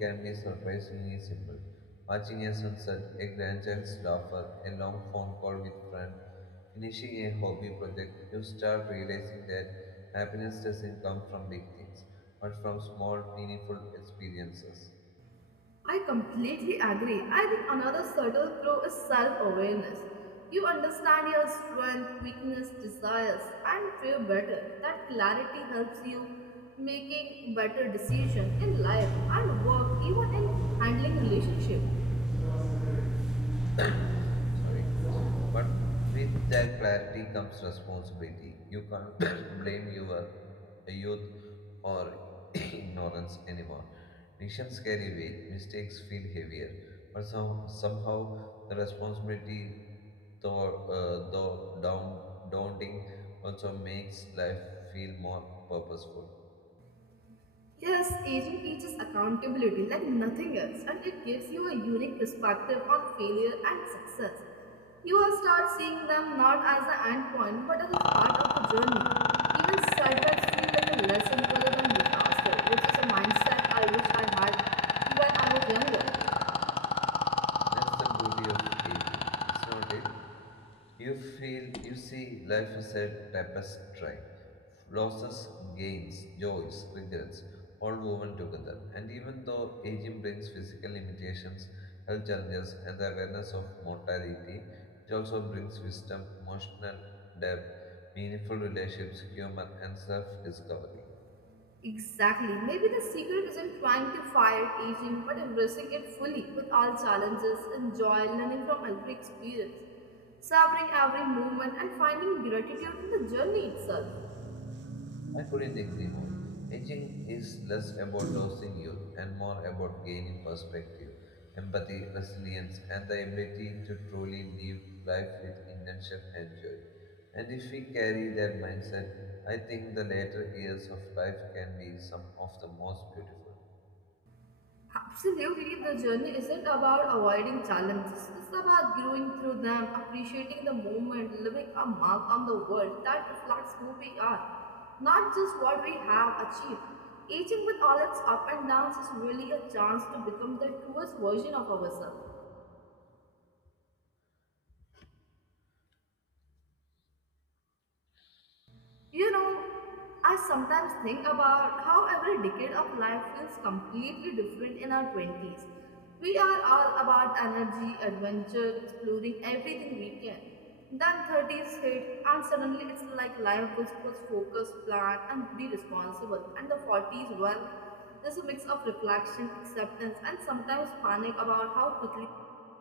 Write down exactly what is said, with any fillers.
can be surprisingly simple. Watching a sunset, a grandchild's laughter, a long phone call with friend, finishing a hobby project, you start realizing that happiness doesn't come from big things, but from small, meaningful experiences. I completely agree. I think another subtle clue is self awareness. You understand your strength, weakness, desires, and feel better. That clarity helps you making better decisions in life and work, even in handling relationship. Sorry. But with that clarity comes responsibility. You can't blame your youth or ignorance anymore. Decisions carry weight, mistakes feel heavier, but some, somehow the responsibility, though, uh, though down, daunting, also makes life feel more purposeful. Yes, aging teaches accountability like nothing else, and it gives you a unique perspective on failure and success. You will start seeing them not as an end point but as a part of the journey. Even setbacks feel like a lesson rather than disaster, which is a mindset I wish I had when I was younger. That's the beauty of aging. It's not it. You feel, you see life as a tapestry. Losses, gains, joys, regrets, all woven together. And even though aging brings physical limitations, health challenges, and the awareness of mortality, it also brings wisdom, emotional depth, meaningful relationships, humor, and self discovery. Exactly. Maybe the secret isn't trying to fight aging but embracing it fully with all challenges, enjoy learning from every experience, savoring every moment, and finding gratitude in the journey itself. I couldn't agree more. Aging is less about losing youth and more about gaining perspective, empathy, resilience, and the ability to truly live life with intention and joy. And if we carry that mindset, I think the later years of life can be some of the most beautiful. Absolutely, the journey isn't about avoiding challenges. It's about growing through them, appreciating the moment, leaving a mark on the world that reflects who we are, not just what we have achieved. Aging with all its up and downs is really a chance to become the truest version of ourselves. You know, I sometimes think about how every decade of life feels completely different in our twenties. We are all about energy, adventure, exploring everything we can. Then thirties hit, and suddenly it's like life was supposed focus, plan, and be responsible. And the forties, well, there's a mix of reflection, acceptance, and sometimes panic about how quickly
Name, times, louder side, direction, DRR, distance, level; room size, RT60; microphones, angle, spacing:
voice 1, 0.0-1.6 2.1-6.2 6.7-9.7 10.1-11.9 12.4-14.9 33.8-34.3 34.6-40.4 40.9-41.3 41.8-42.2 42.5-44.1 44.4-46.8 47.1-49.8 50.4-56.3 77.7-80.2 81.0-84.2 84.9-87.4 87.8-94.6 95.1-97.0 97.3-97.7 98.1-101.0 115.3-116.3 116.7-121.1 121.5-126.8 127.3-129.1 129.4-133.5 135.8-135.9 155.0-155.1, left 2 dB, 60° left, 9 dB, 1.1 m, -37 dB
voice 2, 15.8-20.0 20.5-26.3 26.8-30.5 30.8-31.8 57.8-63.9 64.2-64.4 65.0-69.2 69.5-74.6 75.1-76.1 101.8-109.8 110.5-114.1 134.9-144.5 145.0-146.8 147.3-152.2 159.1-159.7 160.2-165.6 166.2-170.4 170.9-177.7 178.2-182.3, right 3 dB, 55° right, 6 dB, 1.1 m, -30 dB
sound 1, 28.1-36.7, right 1 dB, 5° right, 0.5 m, -29 dB
sound 2, 67.9-80.1 81.7-81.8, left 4 dB, 30° left, 0.7 m, -26 dB
sound 3, 112.8-118.6, right 2 dB, 75° right, 0.8 m, -41 dB
25.0 x 19.5 x 8.4 m, 2.9 s
head